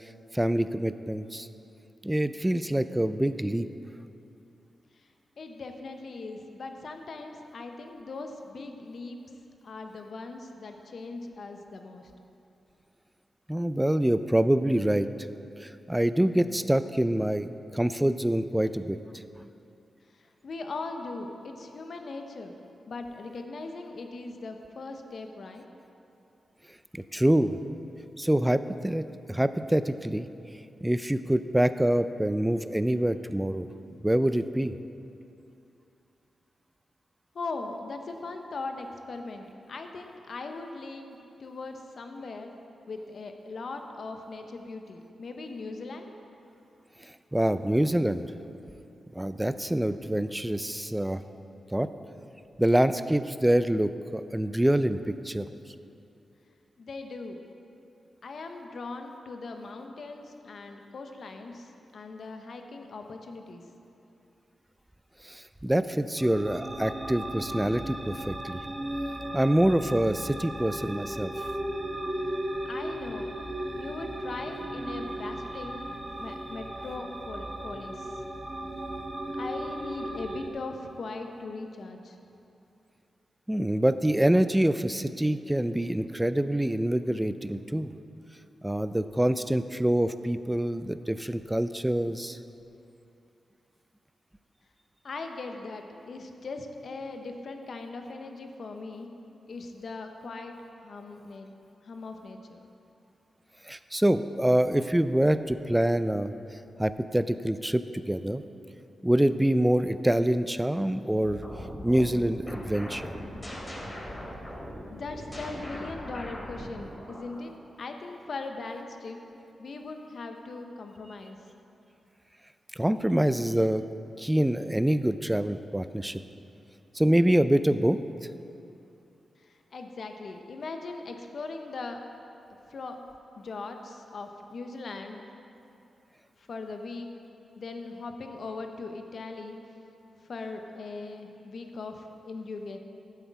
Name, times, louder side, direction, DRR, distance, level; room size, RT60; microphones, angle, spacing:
voice 1, 0.3-1.5 2.0-3.7 13.5-15.1 15.6-19.0 19.4-19.5 26.9-27.6 28.2-29.0 29.3-30.3 30.8-33.7 34.0-34.7 47.0-48.2 49.1-51.2 51.7-51.9 52.6-55.5 65.2-68.6 69.3-71.3 83.5-87.9 88.6-92.4 103.7-106.3 106.8-108.4 109.0-111.4 111.8-113.1 122.8-123.8 124.2-126.2 126.9-128.0, right 1 dB, 10° right, 12 dB, 0.5 m, -25 dB
voice 2, 5.4-9.2 9.6-12.1 20.4-22.6 22.9-25.6 37.3-42.5 42.9-46.1 56.8-57.4 58.2-63.6 72.6-73.3 73.8-78.2 79.4-82.2 95.0-99.1 99.5-100.5 100.8-101.5 101.8-102.6 114.9-117.5 117.8-119.2 119.6-121.4 129.7-132.0 132.7-133.0 133.4-135.3 136.4-137.1 137.6-139.6 140.3-142.8, left 3 dB, 65° left, 5 dB, 0.9 m, -39 dB
sound 1, 66.2-80.5, right 1 dB, 25° right, 1.1 m, -36 dB
sound 2, 111.2-117.4, equal, 25° left, 2.7 m, -40 dB
11.5 x 7.9 x 4.8 m, 2.7 s
cardioid pair, 55°, 0 cm